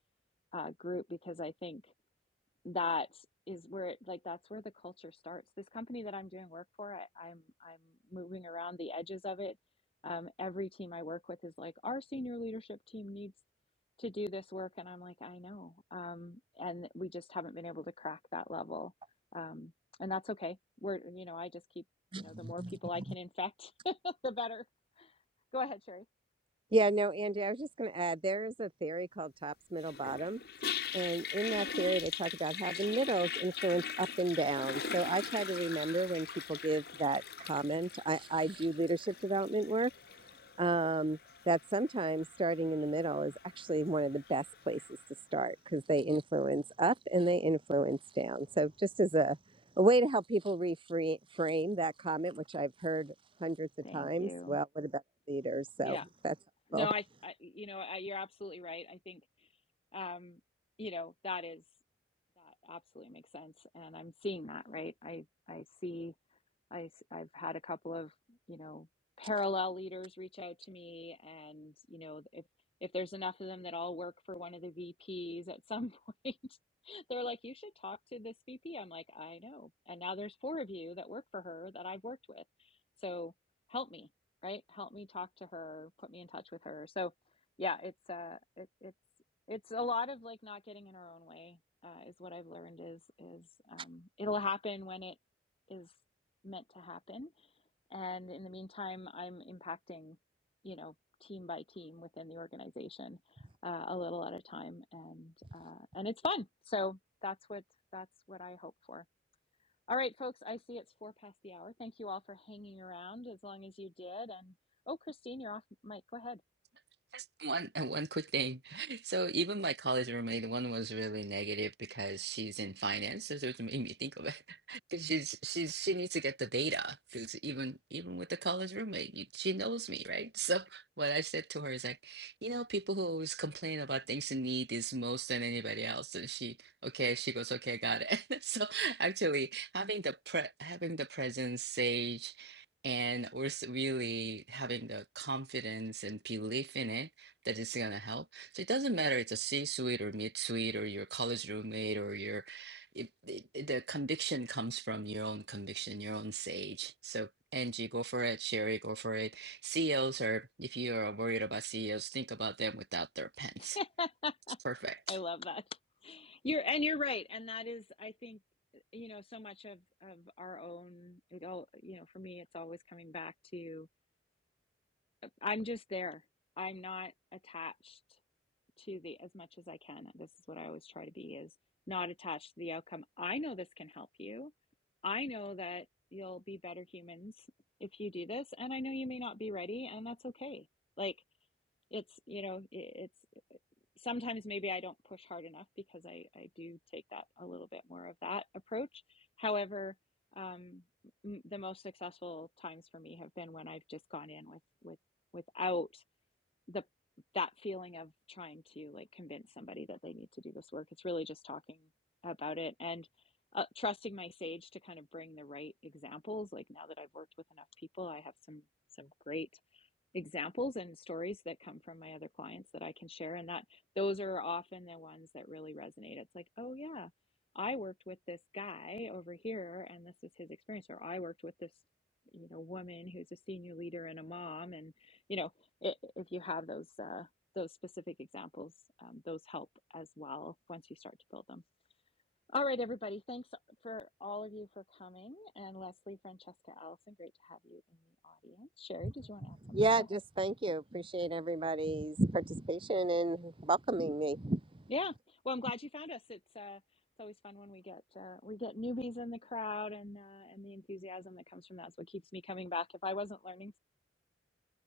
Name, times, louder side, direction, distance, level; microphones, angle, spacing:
voice 1, 0.5-1.8 2.6-7.8 8.1-9.6 10.0-13.3 14.0-18.9 19.3-19.7 20.0-21.8 22.1-24.6 25.0-25.1 25.5-26.0 53.8-54.6 55.8-56.1 56.7-59.2 59.9-60.4 60.8-61.6 62.4-66.1 66.7-68.1 68.5-68.9 69.2-72.4 72.8-76.4 76.8-82.4 83.0-83.3 83.7-84.1 84.4-87.1 87.6-88.9 89.5-95.1 95.7-95.9 96.4-97.3 97.9-100.2 100.6-100.9 101.2-103.2 103.6-107.6 107.9-109.0 109.9-114.5 114.9-116.4 163.7-164.6 165.1-165.6 166.0-168.4 168.7-173.9 175.4-176.2 176.6-178.0 178.8-181.5 181.9-184.5 185.0-185.9 186.1-187.4 187.8-190.7 191.0-191.1 191.9-193.1 193.5-193.6 194.0-198.9 199.1-199.9 200.3-200.8 201.2-205.0 205.3-206.0 206.7-206.8 207.3-211.8 212.2-213.1 213.5-217.3 217.6-217.7 218.0-218.6 219.0-219.5 220.1-227.1 227.5-231.7 232.3-235.5 235.8-237.3 237.5-238.7 239.0-239.7 239.9-241.6 242.5-243.5 243.8-247.8 248.2-250.1 254.9-256.8 257.2-263.8, left 3 dB, 30° left, 1.5 m, -41 dB
voice 2, 22.1-22.8 26.7-30.4 30.9-39.9 40.6-41.2 41.5-44.8 45.3-49.4 49.8-53.1 53.4-55.0 55.3-56.0 56.2-56.3 56.7-56.9 249.7-254.6, right 2 dB, 30° right, 0.9 m, -32 dB
Toilet flush, 29.8-45.0, left 7 dB, 55° left, 2.2 m, -42 dB
voice 3, 117.1-163.8 164.6-165.0, right 3 dB, 60° right, 7.0 m, -36 dB
head